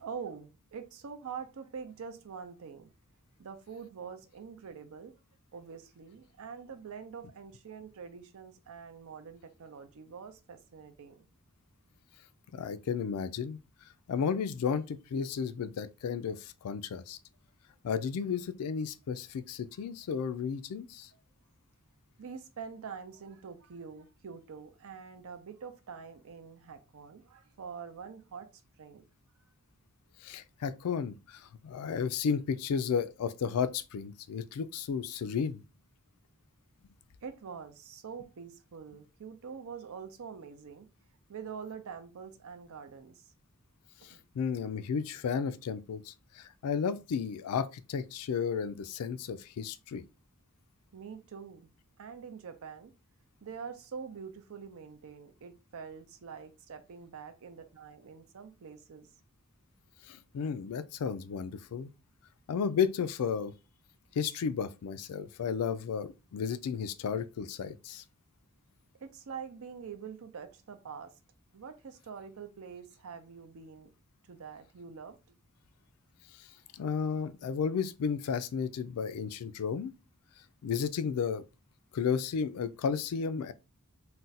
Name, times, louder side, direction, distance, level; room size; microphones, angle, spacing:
voice 1, 0.0-2.9 3.4-5.2 5.5-11.3 22.2-29.0 37.2-40.9 41.3-43.3 44.1-44.2 50.9-51.7 52.0-52.9 53.4-59.1 69.0-71.1 71.5-73.9 74.2-75.2, right 6 dB, 65° right, 0.5 m, -45 dB
voice 2, 12.5-13.6 14.1-17.2 17.8-21.1 30.2-35.6 44.0-50.0 60.0-61.9 62.5-63.5 64.1-68.0 76.4-76.5 76.7-79.9 80.6-81.4 81.9-83.5, left 6 dB, 75° left, 0.3 m, -33 dB
2.5 x 2.2 x 4.0 m
head